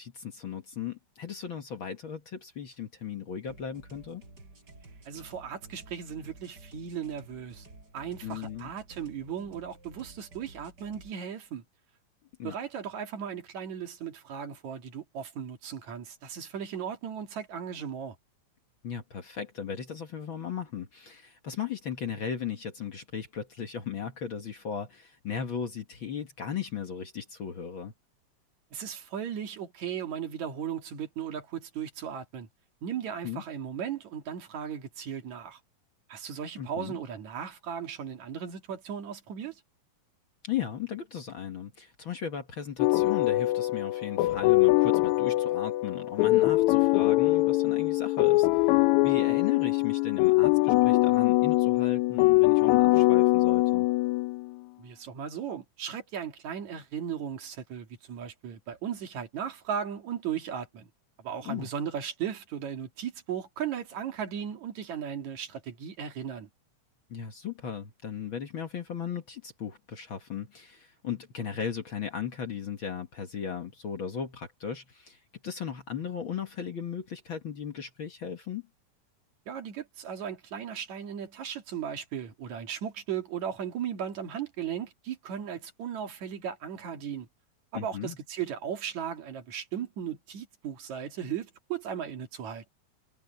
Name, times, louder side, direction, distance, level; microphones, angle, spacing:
voice 1, 0.0-4.2 8.2-8.7 12.4-12.5 18.8-27.9 33.2-33.4 36.6-37.0 40.4-53.9 61.5-61.7 67.1-78.6 87.7-88.2, left 7 dB, 50° left, 1.9 m, -36 dB
sound 1, 3.5-11.1, right 2 dB, 30° right, 7.1 m, -52 dB
voice 2, 5.1-7.6 7.9-11.6 12.4-18.2 28.7-32.5 32.8-35.6 36.1-39.6 54.8-60.9 61.2-66.5 79.5-87.3 87.7-92.7, right 8 dB, 70° right, 3.3 m, -36 dB
sound 2, 42.8-54.5, left 20 dB, 80° left, 1.9 m, -23 dB
omnidirectional pair, 3.5 m